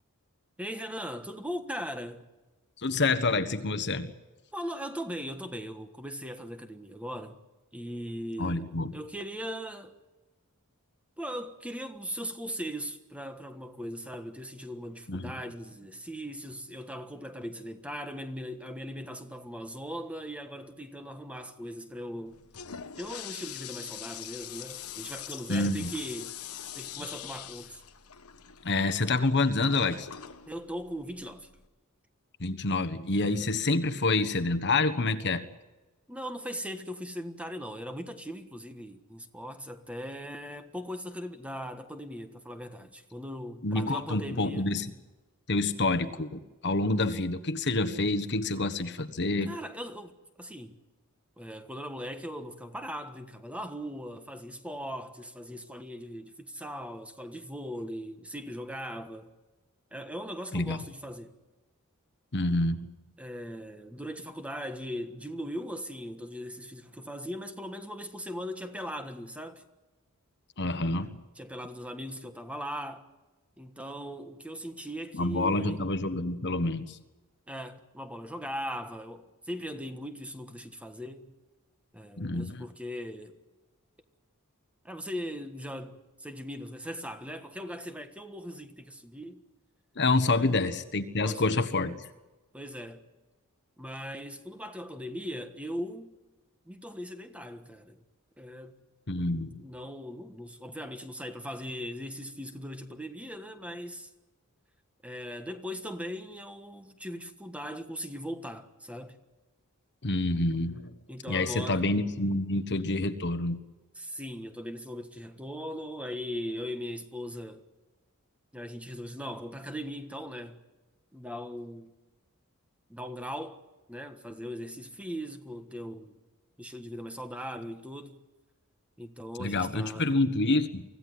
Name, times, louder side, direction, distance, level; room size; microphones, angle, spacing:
voice 1, 0.6-2.3 4.5-7.4 7.7-10.0 11.2-22.4 23.0-26.4 26.7-27.8 30.5-31.5 36.1-44.7 49.5-50.8 51.4-59.3 59.9-61.3 63.2-69.6 71.4-73.1 73.6-75.9 77.5-81.3 81.9-83.4 84.8-89.4 90.3-90.6 91.2-91.7 92.5-93.0 93.8-96.1 96.7-98.0 98.4-98.8 99.6-104.1 105.0-109.2 111.1-111.9 113.9-117.6 118.5-120.6 121.1-121.9 122.9-123.6 123.9-126.2 126.6-128.2 129.0-130.1, equal, 5° right, 1.4 m, -39 dB
voice 2, 2.8-4.1 8.4-8.9 15.1-15.3 25.5-25.9 28.6-30.1 32.4-35.4 43.6-44.8 45.5-49.5 60.5-60.8 62.3-62.9 70.6-71.2 75.1-77.0 82.2-82.6 90.0-91.9 99.1-99.6 110.0-110.9 111.3-113.6 129.4-130.8, left 2 dB, 55° left, 1.4 m, -27 dB
Toilet flush, 22.3-31.7, left 10 dB, 80° left, 1.3 m, -43 dB
25.0 x 16.0 x 9.6 m
head